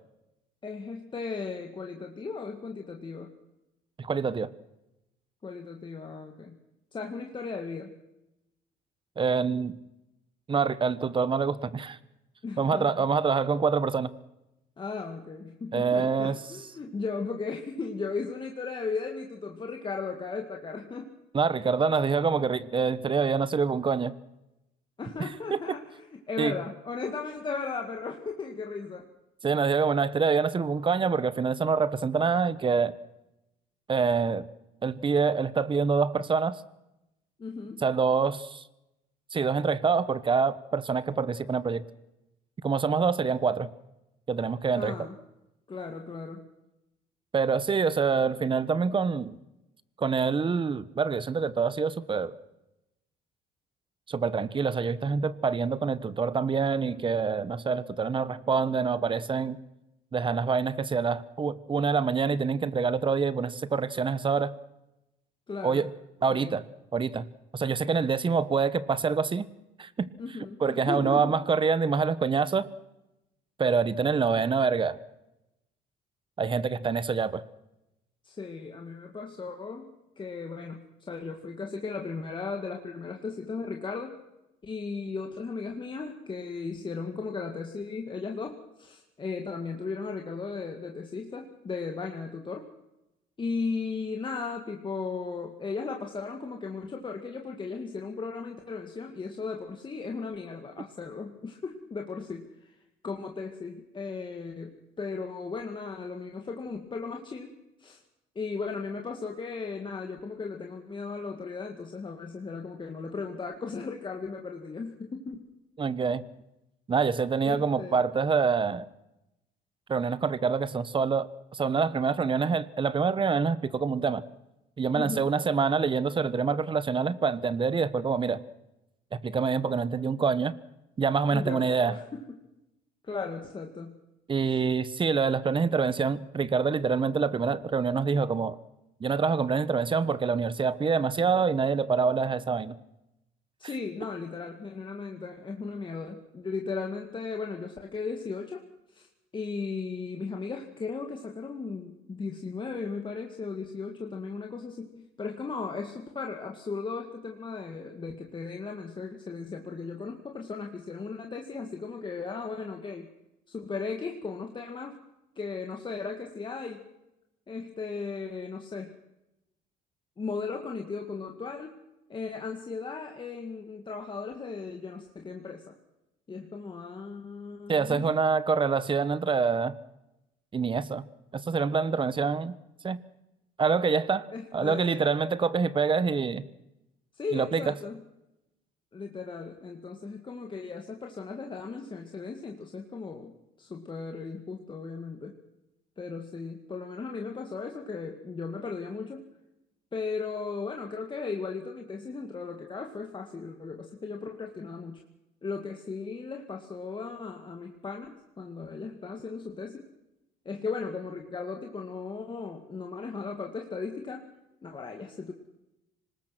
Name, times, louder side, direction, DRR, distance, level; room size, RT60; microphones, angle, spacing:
voice 1, 0.6-3.3 5.4-6.6 6.9-7.9 12.4-13.0 14.8-21.1 25.0-29.0 37.4-37.9 44.8-45.1 45.7-46.5 65.5-65.8 66.3-66.6 70.2-71.4 78.2-79.9 80.2-84.1 84.6-92.7 93.4-102.7 103.0-107.5 107.8-108.0 108.4-115.4 117.4-118.0 124.9-125.3 131.3-132.2 133.0-134.0 143.6-148.7 148.9-149.1 149.3-163.1 163.5-165.0 165.4-166.8 167.5-168.9 170.2-171.7 172.1-175.7 176.3-178.1 184.3-185.2 187.1-188.0 188.9-193.3 193.6-195.3 196.0-199.3 199.9-205.0 205.4-209.8 210.5-214.3 214.6-215.3, left 4 dB, 30° left, 2 dB, 2.3 m, -36 dB
voice 2, 4.0-4.5 9.2-9.7 10.5-12.0 12.6-14.1 15.7-16.4 21.3-24.1 25.2-25.8 26.4-26.5 29.4-32.9 33.9-34.4 34.8-36.6 37.8-38.6 39.3-41.8 42.6-43.7 44.3-44.9 47.3-49.4 50.0-52.3 54.1-59.6 60.1-64.5 65.6-65.9 66.2-66.6 66.9-67.2 67.5-69.5 69.8-70.1 70.6-72.7 73.6-75.0 76.4-77.4 115.8-116.2 116.9-118.8 119.9-124.2 124.8-128.4 129.2-130.5 131.0-131.9 134.3-138.6 139.0-142.8 177.7-179.7 180.5-181.0 181.3-182.5 182.8-183.0 183.6-184.3 184.5-186.4 187.3-187.6, right 5 dB, 30° right, 16 dB, 1.2 m, -26 dB
25.5 x 20.0 x 6.1 m, 0.91 s
cardioid pair, 110°, 17 cm